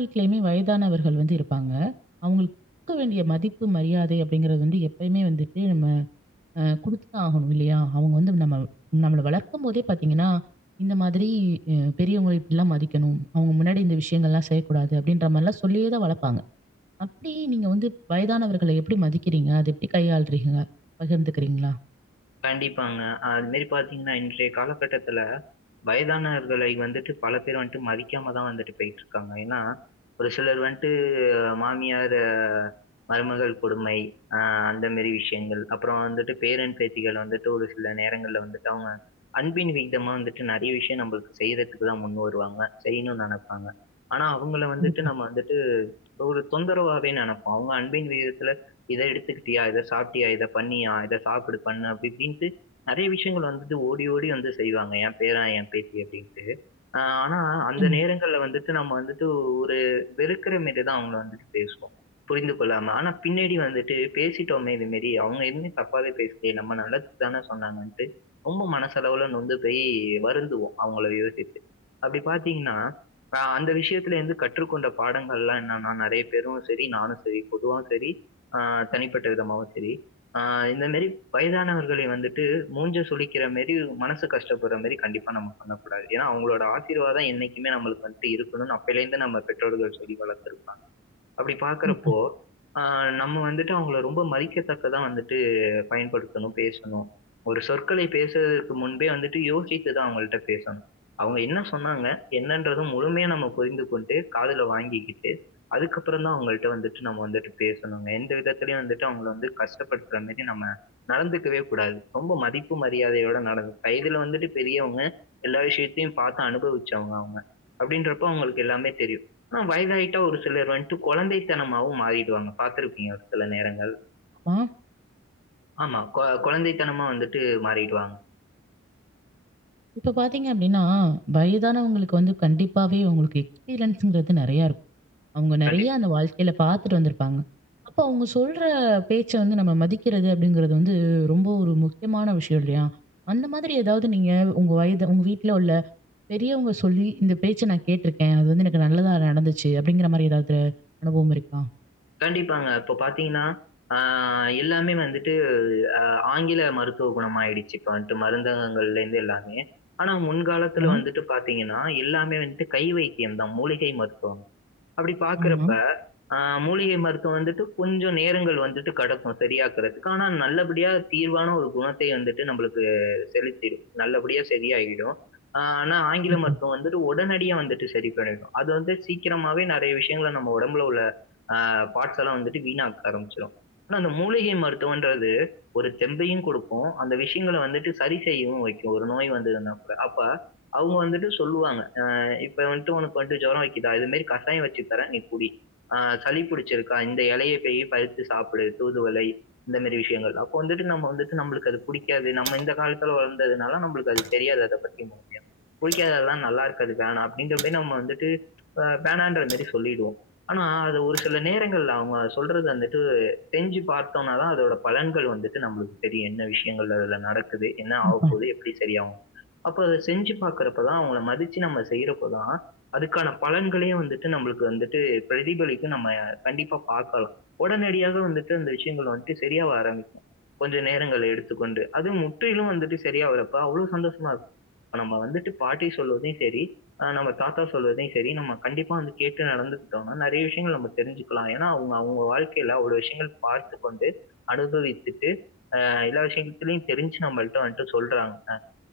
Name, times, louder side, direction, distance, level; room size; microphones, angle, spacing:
voice 1, 0.0-1.9 2.2-2.5 2.9-6.1 6.6-8.7 8.9-10.4 10.8-16.4 17.0-20.6 21.0-21.8 44.8-45.1 57.7-58.0 91.8-92.1 124.5-124.7 130.0-134.7 135.3-137.4 138.0-142.9 143.3-145.8 146.3-150.7 151.0-151.7 160.8-161.0 165.4-165.8 176.3-176.6 218.0-218.3, right 1 dB, 35° right, 0.7 m, -22 dB
voice 2, 22.4-25.4 25.8-29.8 30.2-32.7 33.1-39.0 39.3-43.7 44.1-45.9 46.2-48.6 48.9-52.5 52.9-56.6 56.9-61.7 62.3-68.1 68.4-71.5 72.0-72.9 73.3-78.2 78.5-80.0 80.3-90.8 91.4-92.3 92.7-97.1 97.5-100.8 101.2-105.4 105.7-110.8 111.1-115.1 115.4-117.4 117.8-119.2 119.5-124.0 125.8-128.2 135.7-135.9 152.2-153.6 153.9-159.6 160.0-164.4 165.0-166.0 166.3-175.1 175.5-181.1 181.5-183.5 183.9-190.4 190.7-195.5 195.9-199.4 199.7-205.4 205.8-208.4 208.8-210.1 210.5-219.1 219.6-222.6 222.9-227.3 227.6-230.0 230.6-234.4 234.9-236.7 237.0-244.1 244.5-245.0 245.2-245.4 245.7-248.6, left 5 dB, 85° left, 0.8 m, -25 dB
sound 1, 201.2-203.0 203.3-203.4 203.7-206.3 206.9-210.1 210.8-213.0, right 8 dB, 85° right, 1.6 m, -39 dB
24.5 x 15.5 x 3.5 m
head